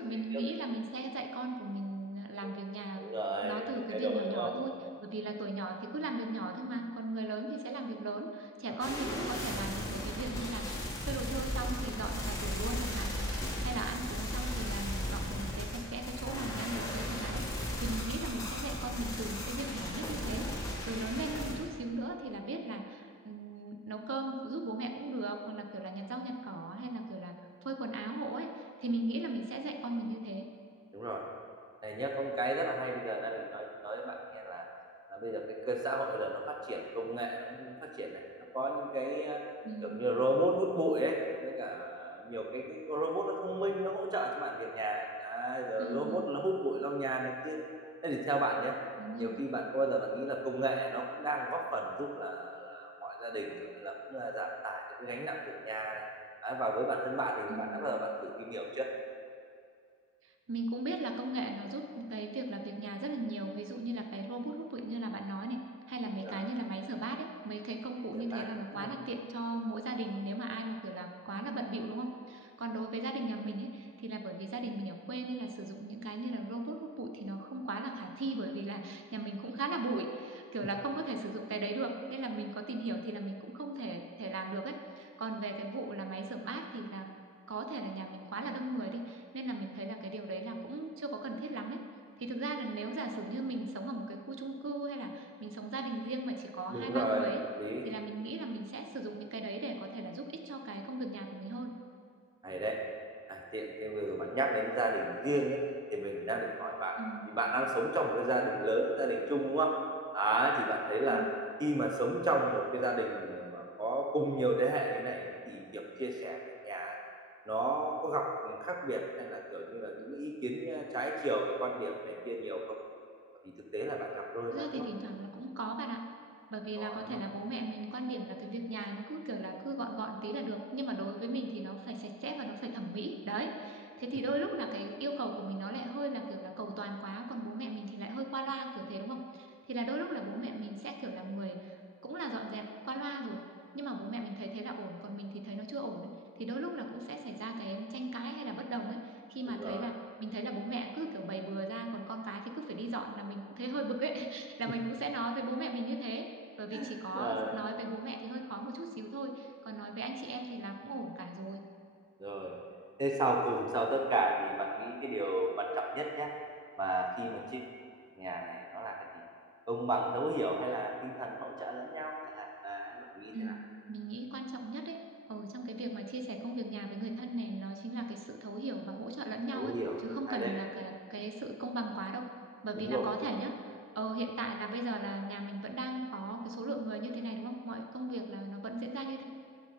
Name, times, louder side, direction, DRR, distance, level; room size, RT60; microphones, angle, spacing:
voice 1, 0.0-3.0 3.4-4.7 5.0-10.7 11.0-27.3 27.6-30.5 39.6-40.0 45.8-46.3 49.0-49.4 57.5-57.9 60.5-65.6 65.9-87.1 87.5-91.8 92.2-97.4 97.8-101.7 107.0-107.3 111.1-111.3 124.5-126.0 126.5-141.7 142.0-143.4 143.7-146.1 146.4-149.9 150.2-156.3 156.6-161.6 173.3-175.0 175.3-182.3 182.6-189.2, right 2 dB, 65° right, 5 dB, 0.7 m, -38 dB
voice 2, 3.0-3.6 3.9-4.5 8.9-9.3 30.9-31.2 31.8-34.7 35.1-38.2 38.5-39.4 39.8-47.6 48.0-48.8 49.2-56.1 56.4-58.9 66.2-66.4 68.1-68.9 96.7-97.3 97.6-97.8 102.4-102.8 103.3-105.6 105.9-107.0 107.3-109.8 110.1-111.3 111.6-117.0 117.5-122.8 123.7-124.9 126.8-127.2 149.6-149.9 156.7-157.5 162.2-162.6 163.0-166.3 166.8-167.6 168.2-169.0 169.7-173.5 179.5-180.5 182.8-183.0, right 1 dB, 20° right, 1 dB, 0.7 m, -34 dB
sound 1, 8.8-21.5, left 1 dB, 15° left, 1.3 m, -36 dB
11.5 x 5.5 x 4.9 m, 2.3 s
head